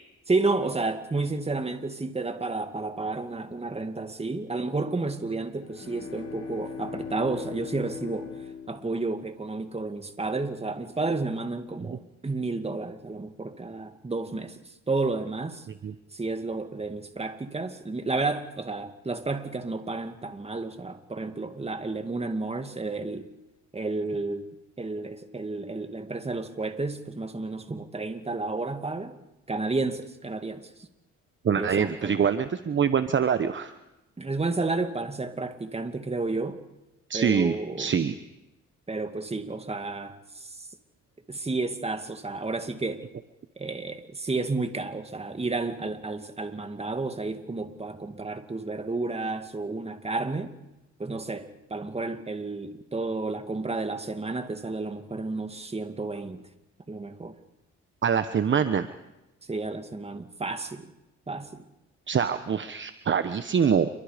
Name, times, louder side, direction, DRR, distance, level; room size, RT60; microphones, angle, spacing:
voice 1, 0.3-8.3 8.7-15.7 16.1-23.3 23.7-24.4 24.8-29.2 29.5-30.7 31.6-32.2 34.2-36.6 37.1-37.9 38.9-40.6 41.3-43.0 43.6-50.6 51.0-56.4 56.9-57.4 59.5-60.9 61.3-61.6, right 3 dB, 20° right, 8 dB, 2.3 m, -31 dB
sound 1, 5.5-9.6, left 6 dB, 80° left, 5.5 m, -39 dB
voice 2, 31.4-33.7 37.1-38.1 58.0-58.9 62.1-63.9, right 7 dB, 40° right, 11 dB, 1.1 m, -24 dB
28.0 x 23.5 x 5.2 m, 0.92 s
cardioid pair, 90°, 30 cm